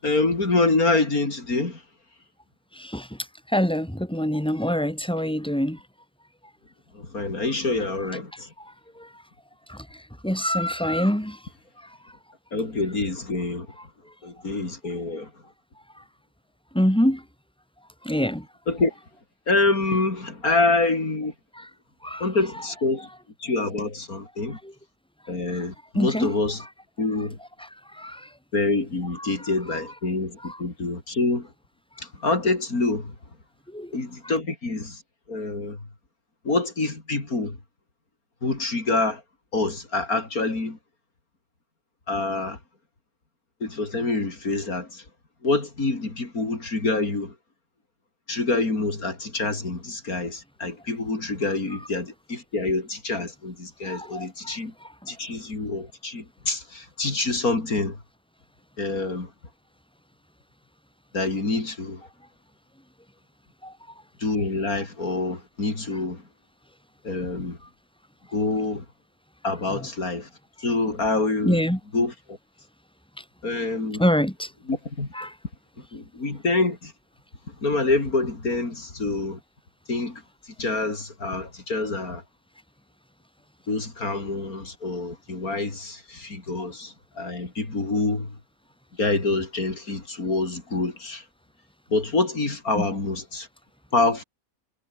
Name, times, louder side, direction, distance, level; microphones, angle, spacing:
voice 1, 0.0-1.8 6.9-8.5 12.5-13.7 14.2-15.3 18.7-18.9 19.5-21.3 22.2-23.1 23.4-24.6 25.3-26.6 27.0-27.4 28.5-31.5 32.0-33.1 33.9-35.0 35.3-35.8 36.4-37.6 38.4-39.2 39.5-40.8 42.1-42.6 43.6-45.0 45.4-47.3 48.3-54.7 55.1-58.0 58.8-59.3 61.1-62.0 64.2-66.2 67.0-67.6 68.3-68.8 69.4-70.3 70.6-71.6 71.9-72.1 73.4-74.0 74.7-75.1 75.9-76.9 77.6-79.4 79.9-80.2 80.5-82.2 83.7-88.3 89.0-91.2 91.9-93.5 93.9-94.2, left 3 dB, 85° left, 4.9 m, -26 dB
voice 2, 2.7-3.2 3.5-5.8 8.3-8.4 9.0-9.1 9.7-9.9 10.2-11.4 16.7-17.2 18.0-18.4 20.4-20.5 21.6-21.7 22.0-22.3 24.6-24.7 25.5-25.6 25.9-26.3 27.9-28.3 29.2-29.3 30.4-30.6 33.7-33.9 34.2-34.4 53.8-54.6 55.0-55.1 63.6-63.7 69.7-69.9 71.4-71.8 74.0-74.5 75.1-75.3 92.8-92.9, equal, 5° left, 6.7 m, -25 dB
omnidirectional pair, 1.5 m